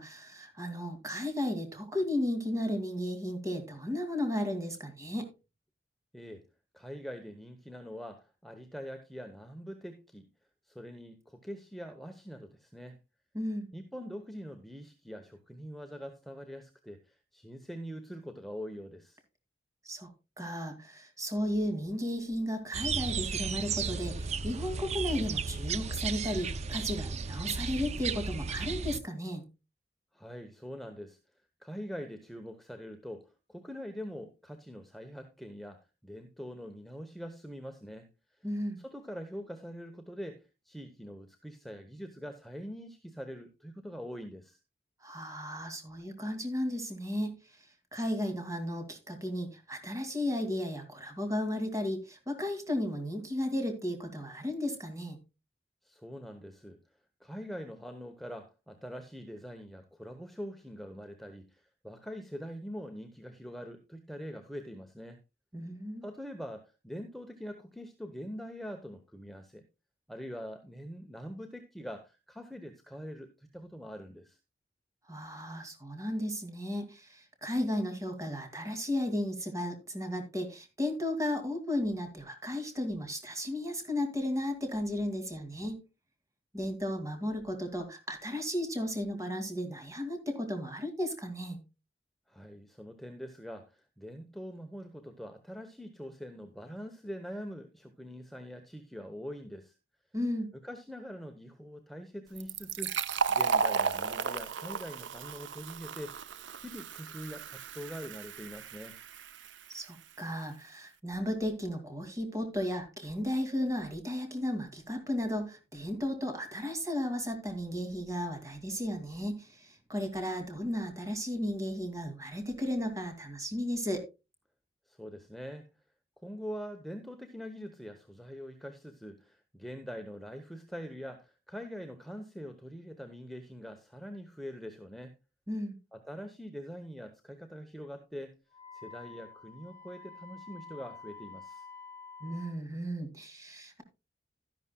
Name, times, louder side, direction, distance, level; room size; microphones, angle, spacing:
voice 1, 0.0-5.3 13.3-13.7 19.8-29.4 38.4-38.8 45.0-47.4 47.9-55.2 65.5-66.0 75.1-85.8 86.5-91.6 100.1-100.5 109.7-124.0 135.5-135.7 142.2-143.8, left 1 dB, 20° right, 2.3 m, -34 dB
voice 2, 6.1-6.5 6.7-10.3 10.6-13.0 13.7-19.2 30.1-31.2 31.6-38.1 38.8-44.6 55.8-56.8 57.2-65.2 66.0-69.6 70.1-74.4 92.3-99.8 100.5-109.0 124.9-125.7 126.2-135.2 135.9-138.4 138.7-141.7, equal, ahead, 0.9 m, -44 dB
sound 1, 22.7-29.0, right 5 dB, 40° right, 0.5 m, -34 dB
Fill (with liquid), 102.4-109.7, right 6 dB, 90° right, 0.6 m, -34 dB
Wind instrument woodwind instrument, 138.5-142.6, left 5 dB, 20° left, 2.1 m, -49 dB
12.5 x 11.0 x 2.2 m
head